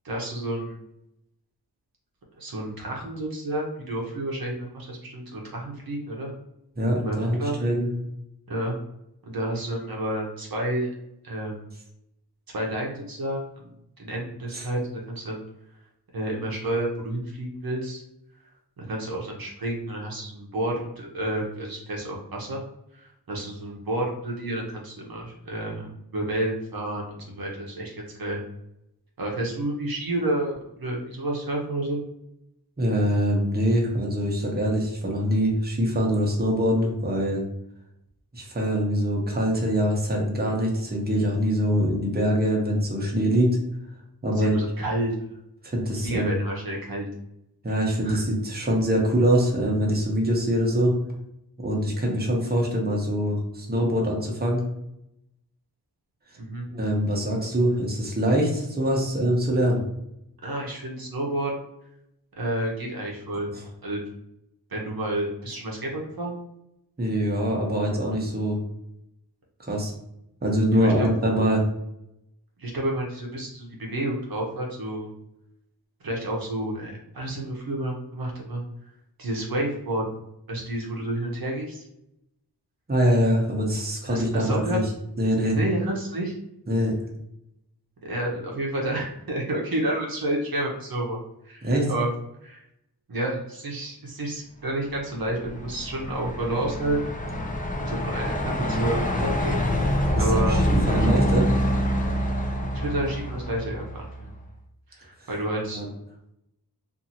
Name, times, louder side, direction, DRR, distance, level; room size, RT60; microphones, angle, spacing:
voice 1, 0.0-0.8 2.4-6.3 7.0-7.6 8.5-8.8 9.3-10.9 11.2-11.6 12.5-13.5 14.0-15.4 16.1-18.0 18.8-22.6 22.9-28.4 29.2-32.0 44.4-45.1 46.0-47.1 47.7-48.2 56.4-56.6 60.4-61.6 62.4-63.5 63.8-64.0 64.7-66.4 70.7-71.1 72.6-75.1 76.0-78.6 79.2-80.0 80.5-81.8 84.0-84.8 85.5-86.3 88.0-91.2 91.4-92.1 92.4-92.6 93.1-97.0 97.8-99.6 100.2-100.6 102.7-104.3 104.9-105.8, right 1 dB, 60° right, -2 dB, 0.7 m, -30 dB
voice 2, 6.8-7.9 14.5-14.7 32.8-37.4 38.3-43.6 44.2-44.6 45.6-46.4 47.6-51.0 51.6-54.6 56.7-59.8 63.5-63.6 67.0-68.6 69.6-69.9 70.4-71.6 82.9-84.8 85.2-85.6 86.7-86.9 91.6-91.9 100.1-101.5 105.2-105.3 105.7-105.9, equal, 25° right, -1 dB, 0.8 m, -24 dB
Truck, 94.9-104.3, equal, 20° left, 0.5 m, -26 dB
2.7 x 2.5 x 2.7 m, 0.82 s
wide cardioid pair, 50°, 40 cm